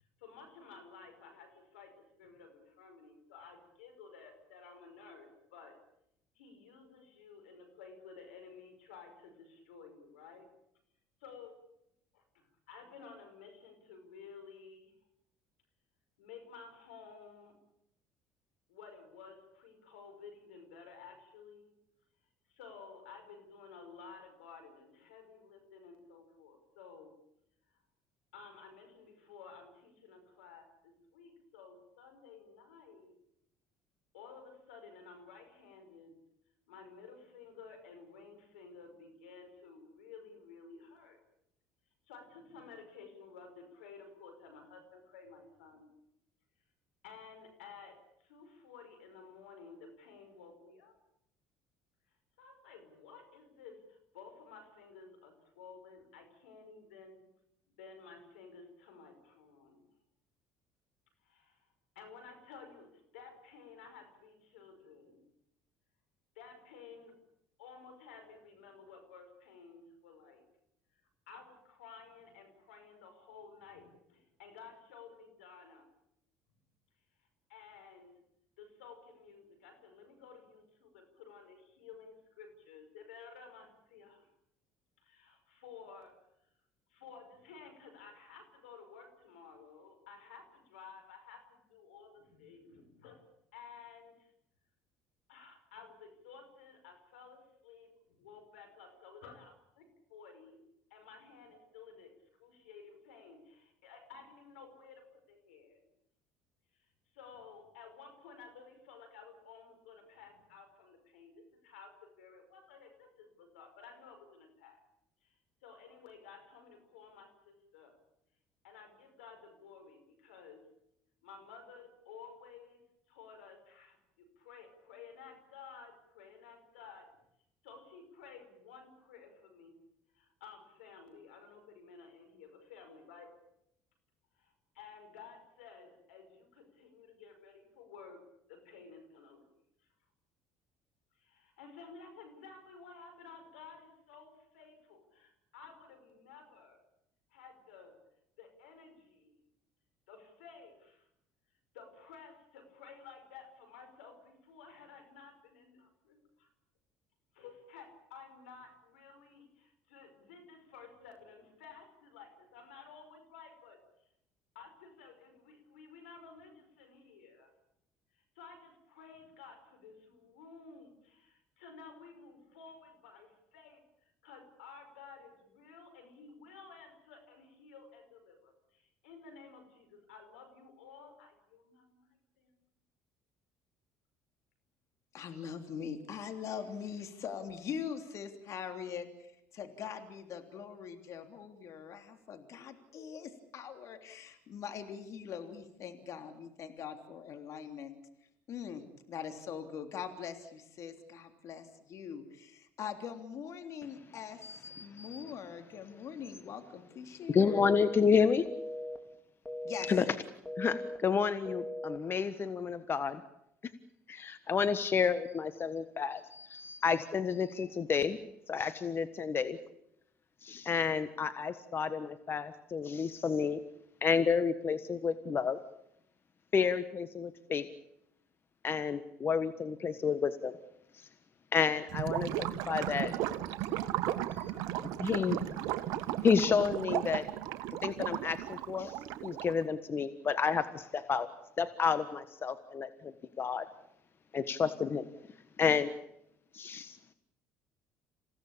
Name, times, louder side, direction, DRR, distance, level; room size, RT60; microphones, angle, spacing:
voice 1, 0.2-5.7 6.4-10.5 11.2-11.6 12.1-14.9 16.2-17.5 18.7-21.7 22.5-27.1 28.3-33.1 34.1-36.1 36.7-41.2 42.1-45.9 47.0-50.9 52.4-57.2 57.8-59.9 61.2-61.7 62.0-65.3 66.4-67.1 67.6-70.4 70.9-71.0 71.3-75.9 77.5-78.1 78.6-84.3 85.0-86.1 86.9-93.2 93.5-94.3 95.3-100.7 100.9-102.1 102.4-105.8 107.1-114.8 115.2-115.4 115.6-118.0 118.6-120.6 121.2-122.8 123.1-127.1 127.6-129.7 130.1-133.3 134.3-138.2 138.5-139.4 141.1-146.8 147.3-147.9 148.4-149.3 150.1-151.1 151.7-156.5 157.3-163.8 164.5-167.5 168.1-182.1 182.4-182.5, left 5 dB, 90° left, 6 dB, 5.6 m, -54 dB
voice 2, 185.1-198.0 198.5-198.8 199.1-207.6 209.6-210.2, left 7 dB, 55° left, 6 dB, 3.2 m, -43 dB
voice 3, 204.4-205.2 207.3-208.4 209.8-210.0 210.6-210.8 211.0-213.2 214.1-218.2 218.5-219.6 220.4-223.6 224.0-225.6 226.5-227.7 228.6-230.5 231.5-233.1 234.3-234.5 235.0-235.4 236.2-237.2 237.8-239.0 239.2-241.3 241.6-243.6 244.3-245.1 245.6-245.9 246.5-247.1, left 6 dB, 40° left, 11 dB, 1.5 m, -30 dB
sound 1, 207.5-208.0 208.5-209.0 209.5-210.0 210.5-211.0 211.5-212.0, left 1 dB, 10° left, 4.3 m, -39 dB
Gurgling / Liquid, 231.9-239.6, right 12 dB, 70° right, 1.5 m, -35 dB
28.0 x 17.0 x 8.7 m, 0.79 s
hypercardioid pair, 70°, 6 cm